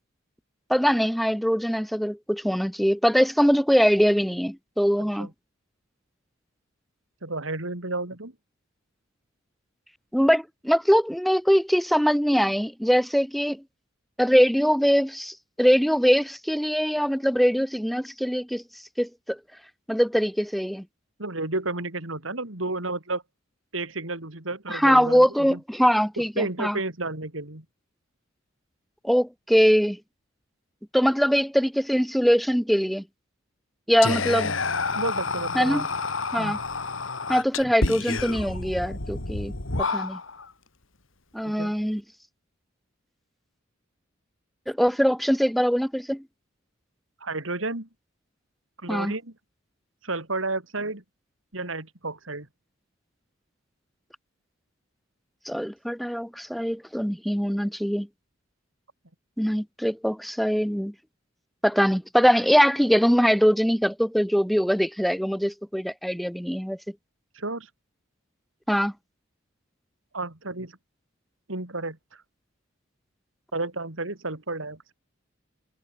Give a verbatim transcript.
पता नहीं, हाइड्रोजन ऐसा कर कुछ होना चाहिए, पता इसका मुझे कोई आइडिया भी नहीं है, तो हाँ। तो, तो हाइड्रोजन पे जाओगे तुम? बट मतलब मेरे को एक चीज समझ नहीं आई, जैसे कि रेडियो वेव्स, रेडियो वेव्स के लिए या मतलब रेडियो सिग्नल्स के लिए किस किस मतलब तरीके से ये। मतलब रेडियो कम्युनिकेशन होता है ना, दो ना, मतलब एक सिग्नल दूसरी तरफ तरफ हाँ जाएगा वो तो, तो फिर हाँ उस ठीक पे है हाँ। इंटरफेरेंस डालने के लिए। ओके, तो मतलब एक तरीके से इंसुलेशन के लिए, या मतलब, बोल सकते हो है मतलब, ना। हाँ। हाँ। हाँ तो फिर हाइड्रोजन तो नहीं होगी यार, क्योंकि पता नहीं। ठीक है। अम्म, और फिर ऑप्शन से एक बार बोलना फिर से। हाइड्रोजन, हाँ। क्लोरीन, सल्फर डाइऑक्साइड या नाइट्रिक ऑक्साइड। सल्फर डाइऑक्साइड तो नहीं होना चाहिए, नाइट्रिक ऑक्साइड, पता नहीं पता नहीं यार, ठीक है तुम हाइड्रोजन ही कर दो, फिर जो भी होगा देखा जाएगा, मुझे इसका कोई आइडिया भी नहीं है वैसे। श्योर। हाँ। Answer is incorrect. Correct answer is sulphur dioxide.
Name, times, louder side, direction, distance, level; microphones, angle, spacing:
voice 1, 0.7-5.3 10.1-13.6 14.2-18.6 19.0-19.4 19.9-20.8 24.7-26.8 29.0-30.0 30.9-33.0 33.9-34.5 35.5-35.8 36.3-36.6 37.3-39.5 39.8-40.2 41.3-42.0 44.7-46.2 48.9-49.1 55.4-58.1 59.4-60.9 61.6-66.8 68.7-68.9, equal, ahead, 1.1 m, -22 dB
voice 2, 7.2-8.3 21.2-23.2 23.7-25.6 26.4-27.7 34.1-34.6 35.0-35.9 36.4-36.6 41.4-41.7 47.2-47.9 48.8-49.3 50.0-51.0 51.5-52.5 67.3-67.7 70.1-70.8 71.5-72.0 73.5-74.9, right 2 dB, 85° right, 3.6 m, -32 dB
Whispering, 34.0-40.5, left 3 dB, 80° left, 3.2 m, -29 dB
head